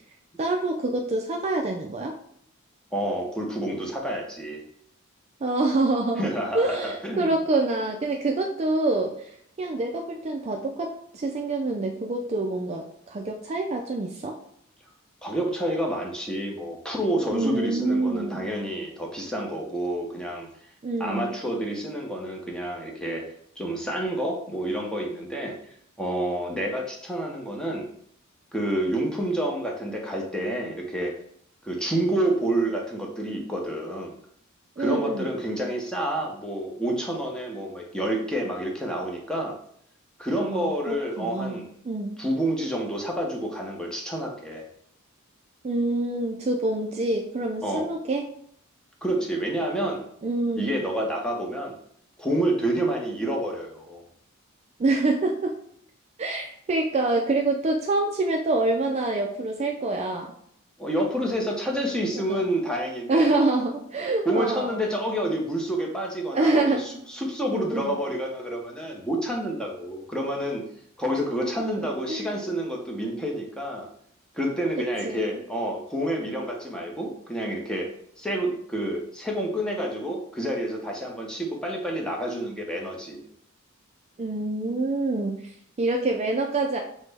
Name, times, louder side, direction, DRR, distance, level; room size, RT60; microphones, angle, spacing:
voice 1, 0.4-2.1 5.4-6.3 6.5-14.4 17.3-18.5 20.8-21.4 34.8-35.3 40.4-42.2 45.6-48.2 50.2-50.8 54.8-55.6 56.2-60.3 62.3-62.5 63.1-64.8 66.3-66.8 67.5-68.0 71.5-71.6 72.1-72.4 74.8-75.4 84.2-86.8, right 2 dB, 30° right, 2 dB, 0.3 m, -26 dB
voice 2, 2.9-4.6 6.2-7.3 15.2-20.5 21.0-23.2 23.6-25.6 26.0-27.9 28.5-31.2 31.6-34.1 34.8-39.6 40.2-41.7 42.2-44.6 47.6-47.9 49.0-50.0 50.6-51.7 52.2-54.0 60.8-63.4 64.3-70.6 71.0-73.9 74.3-77.9 78.2-83.3, right 1 dB, 5° left, 0 dB, 0.6 m, -28 dB
6.1 x 2.1 x 3.3 m, 0.66 s
head